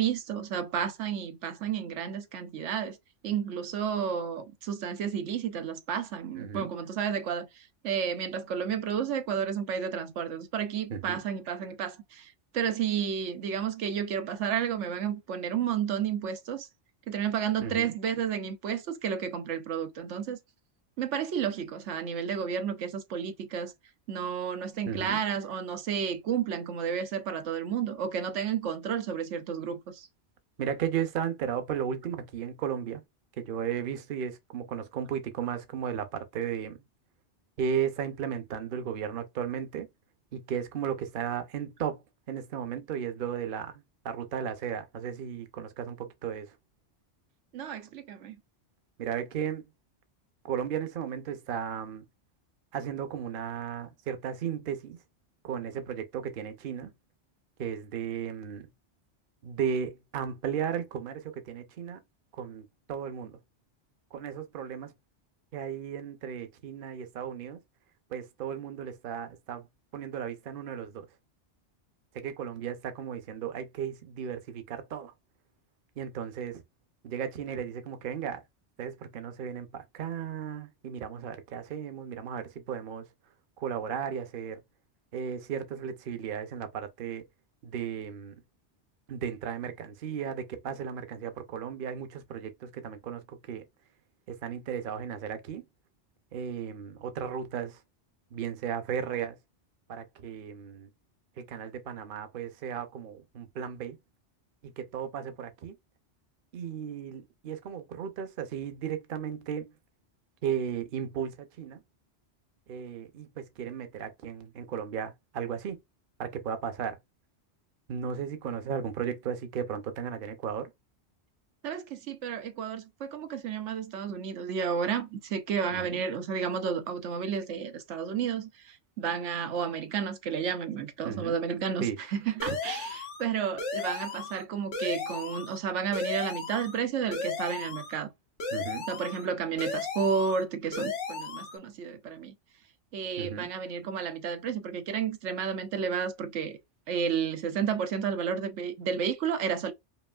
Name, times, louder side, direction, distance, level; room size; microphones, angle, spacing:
voice 1, 0.0-3.0 3.2-16.7 17.1-20.4 21.0-23.7 24.1-30.1 47.5-48.4 121.6-138.1 138.9-142.3 142.9-146.6 146.9-149.7, right 7 dB, 90° right, 1.0 m, -31 dB
voice 2, 6.4-6.7 10.9-11.2 17.6-17.9 24.9-25.2 30.6-33.0 33.4-36.8 37.6-39.9 40.3-42.0 42.3-46.5 49.0-49.6 50.4-52.0 52.7-55.0 55.4-56.9 57.6-58.7 59.4-62.0 62.4-63.4 64.1-64.9 65.5-67.6 68.1-69.7 69.9-71.1 72.1-75.1 76.0-76.6 77.0-78.4 78.8-83.1 83.6-84.6 85.1-87.2 87.6-88.3 89.1-93.6 94.3-95.6 96.3-97.8 98.3-99.4 99.9-100.9 101.4-104.0 104.6-105.7 106.5-109.7 110.4-111.8 112.7-115.8 116.2-117.0 117.9-120.7 125.7-126.0 131.0-131.4 131.8-132.0 132.5-132.6 138.5-138.9 143.2-143.5, right 8 dB, 55° right, 0.8 m, -35 dB
sound 1, 132.4-133.2 133.6-134.4 134.7-135.6 135.9-136.8 137.1-138.0 138.4-139.2 139.6-140.4 140.7-141.6, left 4 dB, 85° left, 1.3 m, -35 dB
5.3 x 2.5 x 2.3 m
omnidirectional pair, 1.2 m